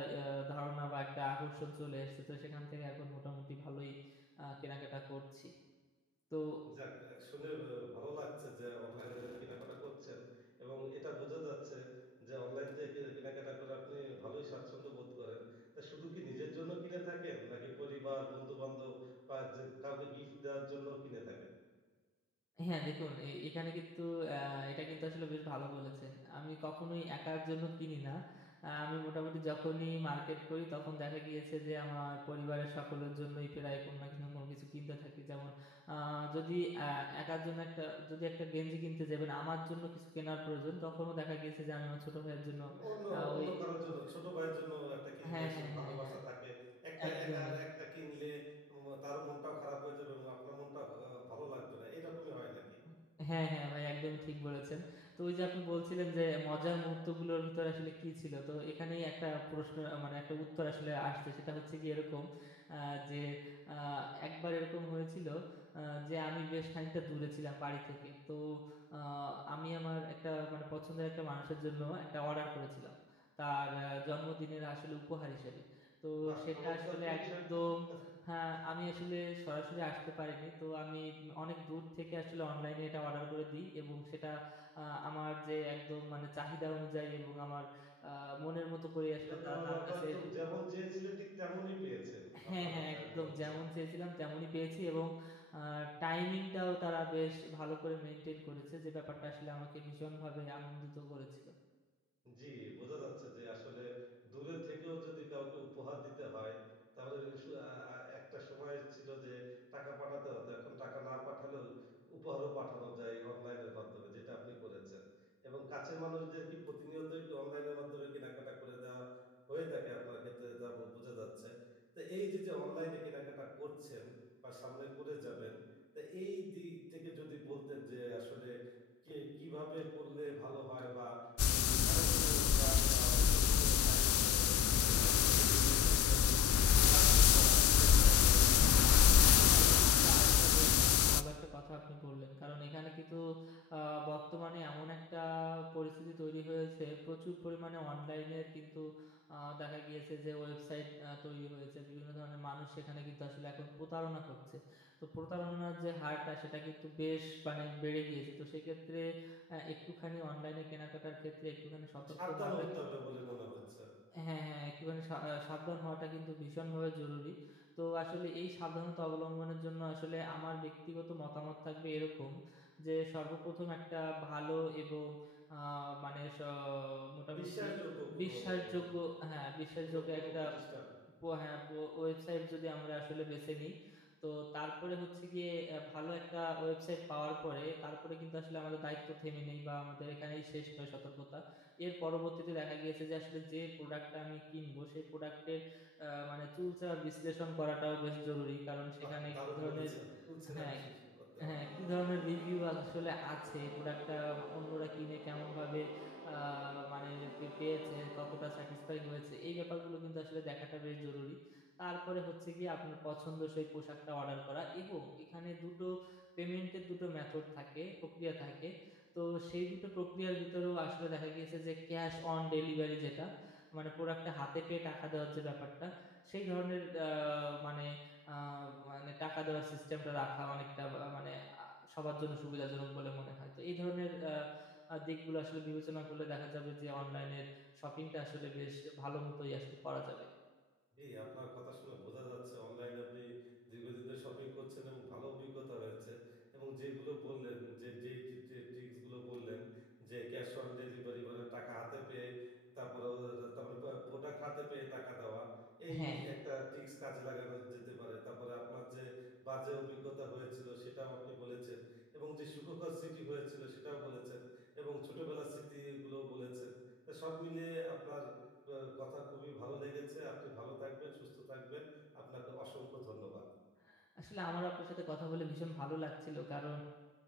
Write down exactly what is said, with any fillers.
ধারণা বা একটা আকর্ষণ চলে এসেছে, তো সেখান থেকে এখন মোটামুটি ভালোই আ কেনাকাটা করছি। তো যাক, শুনে ভালো লাগছে যে অনলাইনে কেনাকাটা করছেন এবং এটা বোঝা যাচ্ছে যে অনলাইন থেকে কেনাকাটা করে আপনি ভালোই স্বাচ্ছন্দ্য বোধ করেন। তা শুধু কি নিজের জন্য কিনে থাকেন নাকি পরিবার, বন্ধু-বান্ধব বা যে কাউকে গিফট দেওয়ার জন্যও কিনে থাকেন? হ্যাঁ, দেখুন এ এখানে কিন্তু আ এটা কিন্তু আসলে বেশ ভালো বলেছেন। আমি কখনোই একার জন্য কিনি না। আ আমি মোটামুটি যখনই মার্কেট করি তখন দেখা গিয়েছে যে আমার পরিবারের সকলের জন্যই প্রায় কোনো না কোনো কোনো কিছু কিনতে থাকি। যেমন আ যদি আ একার জন্য একটা যদি একটা গেঞ্জি কিনতে যাবেন, আমার জন্য কিছু কেনার প্রয়োজন, তখনও দেখা গিয়েছে যে আমি আমার ছোট ভাইয়ের জন্য অন্য, আ ওই অন্য কারোর জন্য ছোট ভাইয়ের জন্য একটা কিনতে হ্যাঁ, আসলে হ্যাঁ, হ্যাঁ, ভালোবাসা হ্যাঁ। থাকে। একটা একা একদমই। আর একটা কিনলে উম তার মনটাও খারাপ হয়ে যাবে এবং আপনার মনটাও আ ভালো লাগবে না। এরকমই হয় নাকি? হ্যাঁ, হ্যাঁ ভাই একদমই ঠিক বলেছেন। তো ওই যে আপনি বলছিলেন যে মজার মুহূর্তগুলোর ভিতরে আসলে কি ছিল? তো এখানেই একটা প্রশ্ন আ মানে একটা উত্তর আসলে আসছে। সেটা হচ্ছে গিয়ে এরকম আ যে আ একবার এরকম হয়েছিল আ যে আমি বেশ খানিকটা দূরে ছিলাম বাড়ি থেকে। তো আ আমি আমার একটা মানে পছন্দের একটা মানুষের জন্য একটা অর্ডার করেছিলাম। তার আ জন্মদিনের আসলে উপহার হিসেবে। তো বাহ! সেটা চমৎকার আসলে তো বিষয়টা। একদম হ্যাঁ, আমি আসলে সরাসরি আসতে পারিনি। তো আমি উম অনেক দূর থেকে আসলে অনলাইনে এটা অর্ডার করে দিই এবং সেটা আ আমার যে একদম মানে চাহিদা অনুযায়ী এবং আমার আ মনের মতো করেই আসলে মানে তা মানে তার অর্থাৎ কাছে একদম যেমন চেয়েছিলেন ঠিক তেমনই পেয়েছেন হ্যাঁ, আপনার হ্যাঁ, কথা একদম বলছে। যেমন চেয়েছিলাম তেমনই পেয়েছি এবং আ টাইমিংটাও তারা বেশ ভালো করে মেইনটেইন করেছে, যে ব্যাপারটা আসলে আমাকে ভীষণভাবে আনন্দিত করেছিল। জি, বোঝা যাচ্ছে যে আসলে দূরে থেকেও যদি কাউকে উপহার দিতে হয়, তাহলে সু আ আ একটা সময় ছিল যে টাকা পাঠাতে হতো। এখন টাকা না পাঠালেও উপহারও পাঠানো যায় অনলাইনের মাধ্যমে, যেটা আপনি করেছেন। এবং কাছের মানুষদের কি প্রতিনিয়তই কি অনলাইনের মাধ্যমে কেনাকাটা করে দেওয়া হয়ে থাকে আপনার ক্ষেত্রে, যা বো বোঝা যাচ্ছে। তো এই যে, যে অনলাইনে কেনাকাটা করছেন বা সামনে করে যাবেন, তো এই দিক থেকে যদি বলতেন যে আসলে কে কিভাবে করলে ভালো হয় বা যদি ভালো করে যান বা সঠিক করে সামনে এগোবেন, সেক্ষেত্রে যদি বলতেন যে আপনি কাজগুলো করার চেষ্টা করেন। হ্যাঁ, এটা কিন্তু আরেকটা বেশ ভালো একটা কথা আপনি বললেন। কারণ এখানে কিন্তু আ বর্তমানে এমন একটা পরিস্থিতি তৈরি হয়েছে, প্রচুর পরিমাণে অনলাইনের কিন্তু আ দেখা গিয়েছে যে ওয়েবসাইট আ তৈরি হয়েছে। বিভিন্ন ধরনের মানুষ সেখানে কিন্তু আসলে এখন প্রতারণা করছে। তো প্রতারণার যে হারটা সেটা কিন্তু বেশ মানে বেড়ে গিয়েছে। তো সেক্ষেত্রে আ একটুখানি অনলাইনে কেনাকাটার ক্ষেত্রে একটুখানি সতর্ক সাবধান হওয়াটা হতে হবে বলে মনে হচ্ছে। হ্যাঁ, হ্যাঁ, একটুখানি সা আ সাবধান হওয়াটা কিন্তু ভীষণভাবে জরুরি। তো আসলে এই সাবধানতা অবলম্বনের জন্য আসলে আমার ব্যক্তিগত মতামত থাকবে এরকম যে, সর্বপ্রথম একটা ভালো এবং আ মানে স মোটামুটি বিশ্বাসযোগ্য কোনো মানে বিশ্বাসযোগ্য হ্যাঁ, কোনো, বিশ্বাসযোগ্য কোনো একটা প্রতিষ্ঠান। প হ্যাঁ, প ওয়েবসাইট যদি আমরা আসলে বেছে নিই, তো তারপরে হচ্ছে গিয়ে অ্যা ভালো একটা ওয়েবসাইট পাওয়ার পরে তারপরে কিন্তু আসলে আমাদের দায়িত্ব থেমে নেই বা আমাদের এখানেই শেষ নয় সতর্কতা। এর পরবর্তীতে দেখা গিয়েছে যে আসলে যে প্রোডাক্টটা আমি কিনবো সেই প্রোডাক্টের আ মানে চুলচেরা বিশ্লেষণ করাটাও বেশ জরুরি। কারণ বাহ! সেখানে কি দারুণ ধরনের বলেছেন। চুলচেরা হ্যাঁ, বিশ্লেষণ করতে হ্যাঁ, হবে। কি ধরনের রিভিউ আসলে আছে, প্রোডাক্টটা অন্যরা কিনে কেমনভাবে আ মানে পে পেয়েছে, কতটা স্যাটিসফাই হয়েছে, এই ব্যাপারগুলো কিন্তু আসলে দেখাটা বেশ জরুরি। তারপরে হচ্ছে গিয়ে আপনার পছন্দসই পোশাকটা অর্ডার করা এবং এখানে দুটো পেমেন্টের দুটো মেথড থাকে, প্রক্রিয়া থাকে। তো সেই দুটো প্রক্রিয়ার ভিতরেও আসলে দেখা গিয়েছে যে ক্যাশ অন ডেলিভারি যেটা, মানে প্রোডাক্টটা হাতে পেয়ে টাকা দেওয়ার যে ব্যাপারটা, সেই ধরনের আ মানে আ মানে টাকা দেওয়ার সিস্টেমটা রাখা অনেকটা আ মানে আ সবার জন্য সুবিধাজনক বলে মনে হয়। তো এই ধরনের আ আ দিকগুলো আসলে বিবেচনা করলে দেখা যাবে যে অনলাইনের শপিংটা আসলে বেশ ভালো মতোই আসলে করা যাবে। জি, আপনার কথা শুনে বোঝা যাচ্ছে অনলাইনে আপনি দীর্ঘদিন ধরে শপিং করছেন এবং ভালো অভিজ্ঞতা হয়েছে এবং যেগুলো বললেন যে, যেই ট্রি ট্রি ট্রিক্স গুলো বললেন যে, ক্যাশ অন ডেলিভারি মানে টাকা হাতে পেয়ে তারপরে ও তার মানে প প্রোডাক্ট হাতে পেয়ে টাকা দেওয়া। এই হ্যাঁ, একটা ট্রিক্স কাজে লাগানো যেতে পারে। তারপরে আপনার যে বাজে অভিজ্ঞতা হয়েছিল সেটাও আপনি বলেছেন এবং যে সুখকর স্মৃতি হয়েছিল সেটাও বলেছেন এবং ছোটবেলার স্মৃতিগুলোও বলেছেন। তো সব মিলিয়ে আপনার আ কথা খুবই ভালো লেগেছে। আপনি ভালো থাকবেন, সুস্থ থাকবেন। আপনাকে অসংখ্য ধন্যবাদ। আসলে আমারও আপনার সাথে কথা বলে ভীষণ ভালো লাগছিল। কারণ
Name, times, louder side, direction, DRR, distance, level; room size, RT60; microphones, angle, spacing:
voice 1, 0.0-5.5 6.3-6.6 22.6-43.5 45.2-46.2 47.0-47.6 52.9-77.9 78.2-90.2 92.3-101.5 139.4-162.5 164.1-177.7 178.1-180.5 181.2-199.9 200.5-200.8 201.4-240.3 255.9-256.3 273.8-276.8, left 1 dB, 15° left, -2 dB, 1.1 m, -43 dB
voice 2, 6.6-10.2 10.6-11.9 12.2-21.3 42.7-46.5 46.8-48.4 48.7-52.8 76.2-77.6 89.2-93.6 102.2-103.9 104.2-106.6 106.9-115.0 115.4-119.0 119.5-121.5 121.9-124.1 124.4-125.6 125.9-128.6 129.0-135.0 135.3-136.5 136.9-138.4 162.2-163.9 177.3-178.8 179.8-180.8 199.0-201.5 241.0-243.3 243.7-255.5 255.8-264.4 264.7-266.8 267.1-268.3 268.7-271.9 272.1-273.4, equal, 20° right, -4 dB, 5.0 m, -47 dB
sound 1, 131.4-141.2, left 8 dB, 75° left, 0.5 m, -27 dB
sound 2, 201.3-210.2, equal, 70° right, 5.2 m, -52 dB
22.0 x 14.0 x 3.4 m, 1.4 s
head